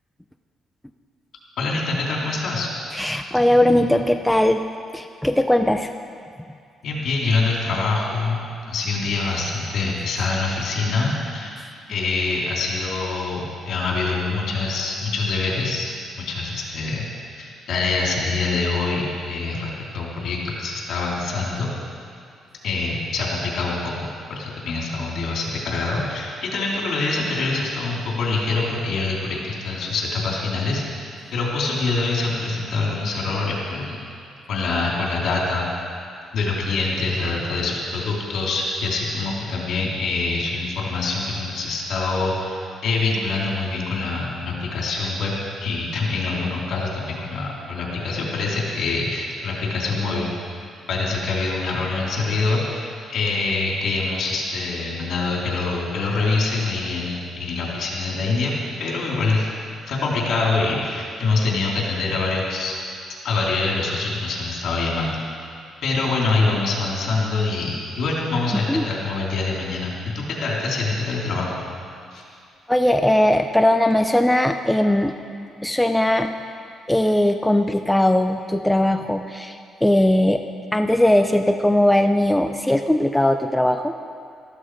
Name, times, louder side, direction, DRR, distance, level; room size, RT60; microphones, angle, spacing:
voice 1, 1.6-2.7 6.8-11.5 11.9-21.7 22.6-34.0 34.5-35.7 36.3-50.3 50.9-58.5 58.8-59.5 59.9-62.7 63.2-65.2 65.8-71.7 72.1-72.2, left 3 dB, 70° left, -3 dB, 3.6 m, -25 dB
voice 2, 2.9-4.6 4.9-5.9 68.5-68.8 72.7-75.1 75.6-76.3 76.9-80.4 80.7-83.9, left 1 dB, 5° left, 6 dB, 0.6 m, -19 dB
14.5 x 13.5 x 4.9 m, 2.4 s
cardioid pair, 90°, 0 cm